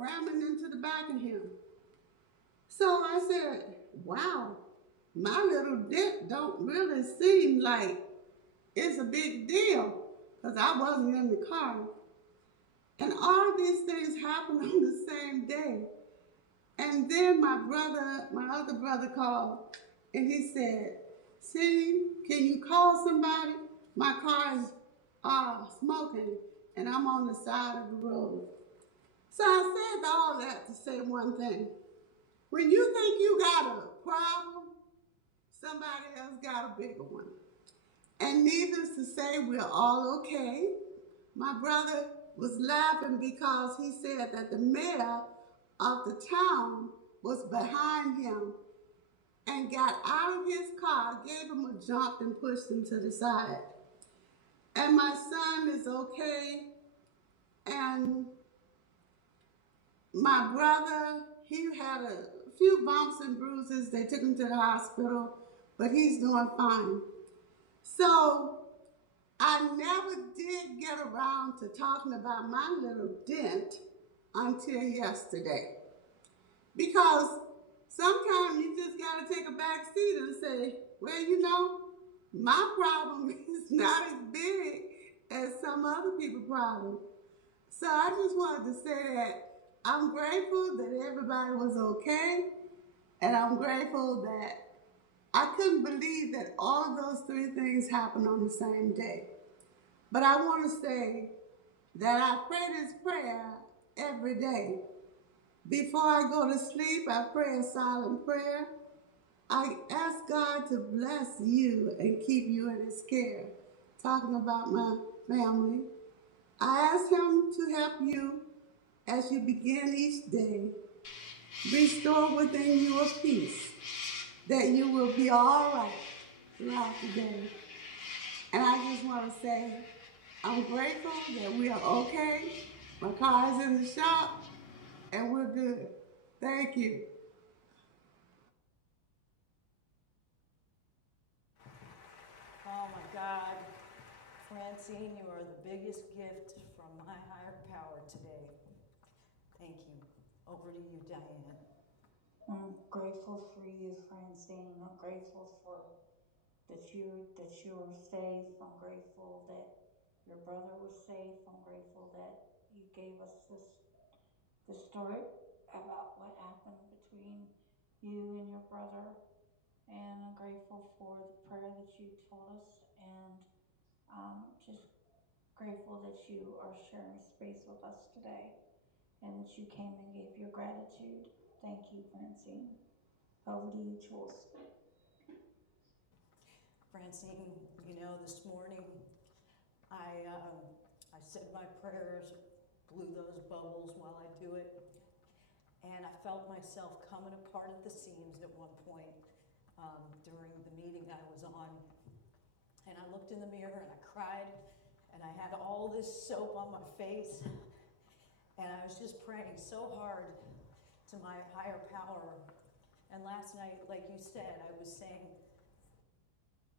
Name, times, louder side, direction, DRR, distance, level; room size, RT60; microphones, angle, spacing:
voice 1, 0.0-1.5 2.8-3.6 3.9-4.6 5.1-7.9 8.8-9.9 10.4-11.9 13.0-15.9 16.8-19.6 20.1-20.9 21.5-23.6 24.0-24.7 25.2-26.4 26.8-28.4 29.4-31.7 32.5-34.7 35.6-37.3 38.2-40.7 41.4-42.1 42.4-45.2 45.8-46.9 47.2-48.5 49.5-53.6 54.7-56.6 57.7-58.3 60.1-61.2 61.5-65.3 65.8-67.0 68.0-68.5 69.4-73.6 74.3-75.7 76.7-77.3 78.0-80.7 81.0-81.7 82.3-84.8 85.3-87.0 87.8-89.3 89.8-92.5 93.2-94.6 95.3-99.2 100.1-101.3 101.9-103.6 104.0-104.8 105.6-108.7 109.5-113.5 114.0-115.0 115.3-115.8 116.6-118.4 119.1-120.7 121.6-123.6 124.5-126.0 126.6-127.5 128.5-129.8 130.4-132.5 133.0-134.3 135.1-135.9 136.4-137.0, right 7 dB, 70° right, 6 dB, 1.2 m, -31 dB
sound 1, 121.0-135.1, left 4 dB, 60° left, 1.7 m, -46 dB
voice 2, 141.6-149.3 149.6-150.1 150.5-151.6 186.4-189.6 189.9-190.8 191.1-192.4 192.9-199.4 199.8-202.1 202.8-216.0, left 4 dB, 80° left, 1 dB, 2.0 m, -48 dB
voice 3, 151.5-151.8 152.2-156.0 156.7-159.7 160.3-162.4 162.7-164.1 164.7-165.2 165.7-167.5 168.0-169.2 169.9-173.4 174.1-175.2 175.6-178.5 179.2-182.7 183.4-184.7 185.0-185.4 185.8-185.9, equal, 50° right, 0 dB, 1.3 m, -49 dB
10.5 x 9.6 x 2.6 m, 0.96 s
omnidirectional pair, 2.2 m